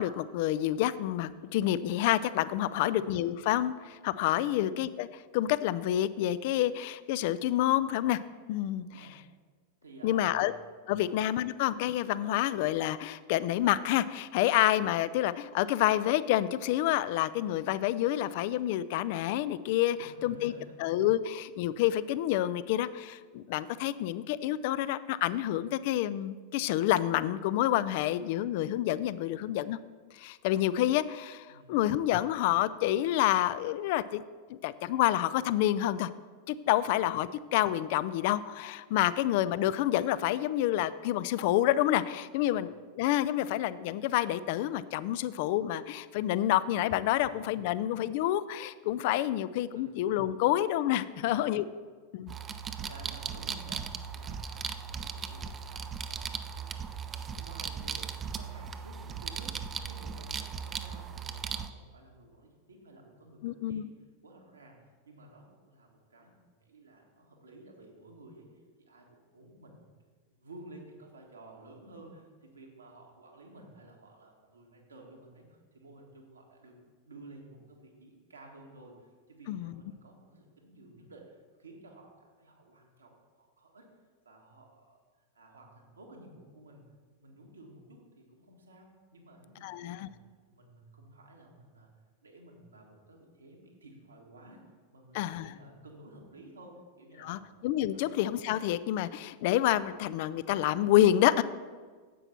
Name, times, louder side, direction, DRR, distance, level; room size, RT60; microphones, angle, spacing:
voice 1, 0.0-8.2 8.5-9.1 10.0-10.5 10.9-20.5 20.8-29.8 30.1-34.2 34.5-36.1 36.5-51.7 52.1-52.3 63.4-63.9 79.5-79.7 89.6-90.1 95.1-95.6 97.2-101.4, left 13 dB, 50° left, 16 dB, 0.3 m, -28 dB
voice 2, 2.7-3.0 4.4-4.6 8.9-9.3 9.8-10.5 10.9-11.1 19.9-20.9 31.5-31.8 36.7-36.9 39.2-39.4 42.3-42.6 47.1-47.4 49.7-49.9 51.1-51.5 52.7-57.0 57.3-63.4 63.7-63.9 64.2-68.5 68.8-69.9 70.3-76.8 77.0-83.9 84.2-85.0 85.3-86.8 87.2-90.2 90.5-91.9 92.2-94.6 94.9-97.4 97.9-98.1, right 1 dB, 75° right, -1 dB, 1.8 m, -53 dB
sound 1, 52.3-61.7, right 6 dB, 25° right, 0.5 m, -38 dB
9.9 x 7.8 x 4.4 m, 1.5 s
figure-of-eight pair, 90°, 0 cm